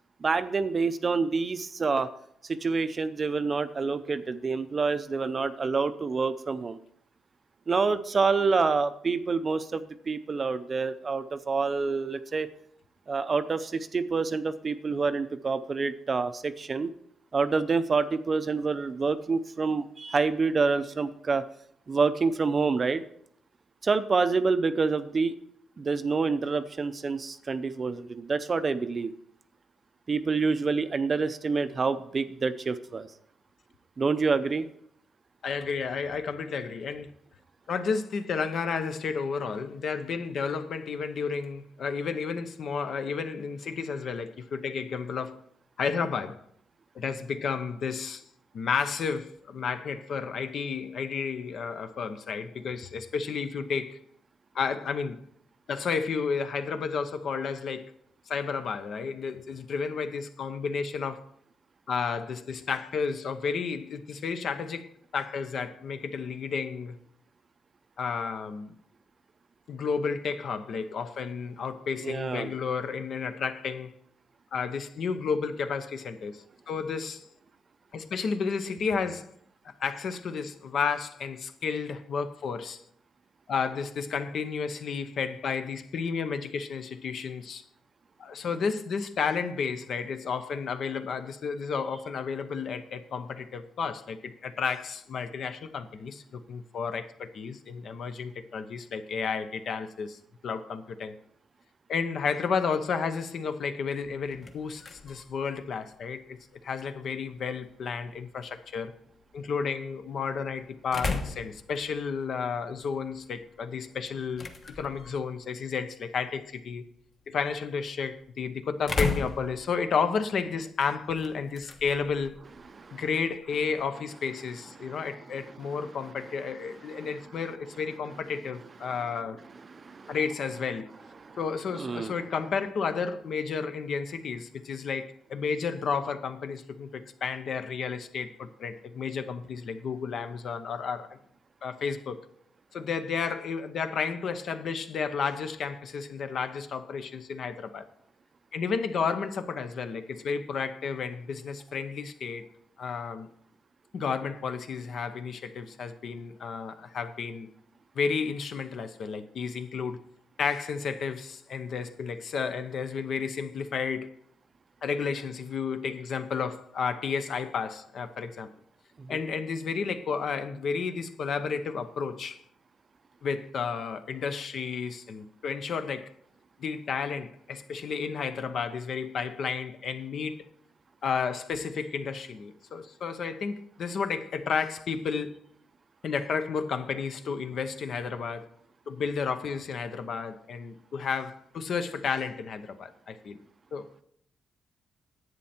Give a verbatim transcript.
Back then, based on these uh, situations, they were not allocated. The employees, they were not allowed to work from home. Now it's all uh, people, most of the people out there, out of all, let's say, uh, out of sixty percent of people who are into corporate uh, section, out of them forty percent were working from hybrid or else from ca- working from home, right? It's all possible because of the there's no interruption since twenty-four. That's what I believe. People usually underestimate how big that shift was. Don't you agree? I agree. I, I completely agree. And not just the Telangana as a state overall, there have been development even during uh, even even in small uh, even in, in cities as well. Like if you take example of Hyderabad, it has become this massive magnet for I T I T uh, firms, right? Because especially if you take, I, I mean, that's why if you Hyderabad is also called as like Cyberabad, right? It's, it's driven by this combination of uh, this this factors of very this very strategic factors that make it a leading um, global tech hub, like often outpacing Yeah. Bangalore in, in attracting uh, this new global capacity centers. So this, especially because the city has access to this vast and skilled workforce, uh, this this continuously fed by these premium education institutions. So this this talent base, right, it's often available. Uh, this this is often available at, at competitive cost. Like it attracts multinational companies looking for expertise in emerging technologies like A I, data analysis, cloud computing. And Hyderabad also has this thing of like where it, where it boosts this world class, right? It's it has like a very well planned infrastructure, including modern I T parks and special uh, zones like uh, these special economic zones, S E Zs, like high tech city, the financial district, the the Kottapet Neopolis. So it offers like this ample and this scalable grade A office spaces, you know, at, at more competitive, and it's more it's very competitive. Uh, rates as well. So, so, so Mm. it compared to other major Indian cities, which is like a major draw for companies looking to expand their real estate footprint, like major companies like Google, Amazon, or, or uh, Facebook. So they they are they are trying to establish their largest campuses in their largest operations in Hyderabad, and even the government support as well. Like it's very proactive and business friendly state. Um, government policies have initiatives has been uh, have been very instrumental as well. Like these include tax incentives, and there's been like s- and there's been very simplified regulations. If you take example of uh, T S I pass, uh, for example, and and this very like co- uh, and very this collaborative approach with uh, industries and to ensure like the talent, especially in Hyderabad, is very pipelined and meet uh, specific industry needs. So, so, so I think this is what like, attracts people and attract more companies to invest in Hyderabad, to build their offices in Hyderabad, and to have to search for talent in Hyderabad. I feel so.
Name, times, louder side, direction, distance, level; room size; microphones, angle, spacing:
voice 1, 0.2-2.1 2.5-6.8 7.7-12.5 13.1-16.9 17.3-21.4 21.9-23.0 23.8-25.3 25.8-29.1 30.1-33.1 34.0-34.7 72.0-72.5 122.7-123.0 124.8-124.9 129.7-130.2 131.2-131.4 131.7-132.1 169.0-169.2, right 4 dB, 30° right, 0.6 m, -27 dB
voice 2, 35.4-37.1 37.7-45.4 45.8-46.4 46.9-48.2 48.5-54.0 54.5-55.2 55.7-57.9 58.3-61.2 61.9-67.0 68.0-68.7 69.7-73.9 74.5-77.2 77.9-79.3 79.6-82.8 83.5-87.6 88.2-101.2 101.9-106.4 106.6-108.9 109.3-114.5 114.7-116.8 117.3-122.3 122.9-129.4 130.1-130.9 131.4-141.2 141.6-142.2 142.7-147.9 148.5-152.4 152.8-153.3 153.9-157.5 157.9-160.0 160.4-164.1 164.8-168.5 169.1-172.4 173.2-176.1 176.6-180.4 181.0-185.4 186.0-188.5 188.9-193.4 193.7-193.9, left 5 dB, 55° left, 0.9 m, -32 dB
sound 1, 104.0-123.9, left 4 dB, 35° left, 1.1 m, -40 dB
10.5 x 8.7 x 4.3 m
cardioid pair, 155°, 0 cm